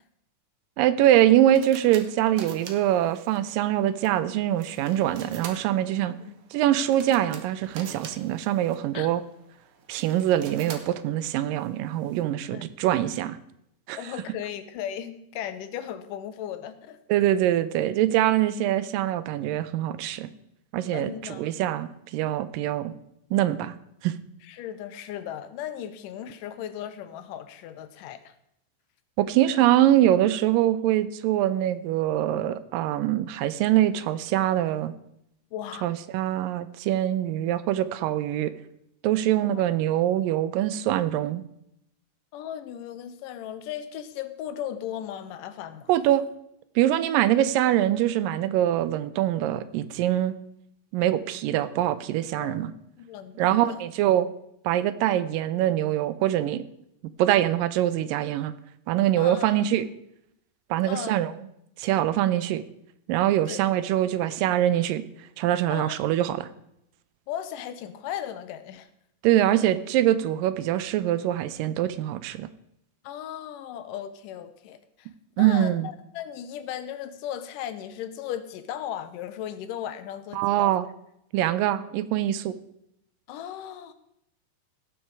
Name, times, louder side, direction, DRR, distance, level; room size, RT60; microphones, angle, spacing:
voice 1, 0.8-6.1 6.5-9.2 9.9-13.4 13.9-14.0 17.1-20.3 20.7-22.9 23.3-23.7 24.0-24.2 29.2-34.9 35.8-38.5 39.0-41.4 45.9-46.2 46.8-50.3 50.9-52.7 53.4-54.3 54.7-56.6 57.2-58.5 58.9-59.9 60.7-61.3 61.8-62.6 63.1-65.0 65.4-66.5 69.2-72.5 75.4-75.9 80.4-80.9 81.3-82.5, right 12 dB, 85° right, 15 dB, 2.2 m, -23 dB
sound 1, 1.0-12.2, right 6 dB, 65° right, 1.4 m, -45 dB
voice 2, 6.1-6.4 8.9-9.1 12.5-13.0 14.0-17.0 20.9-21.5 24.4-28.3 35.5-35.9 39.6-39.7 42.3-45.9 52.4-52.7 53.0-53.8 59.2-59.6 60.9-61.2 63.5-63.6 65.7-65.9 67.3-68.9 73.0-75.1 75.4-80.7 83.3-83.9, left 10 dB, 80° left, 11 dB, 2.2 m, -36 dB
17.0 x 6.3 x 4.7 m, 0.78 s
omnidirectional pair, 4.0 m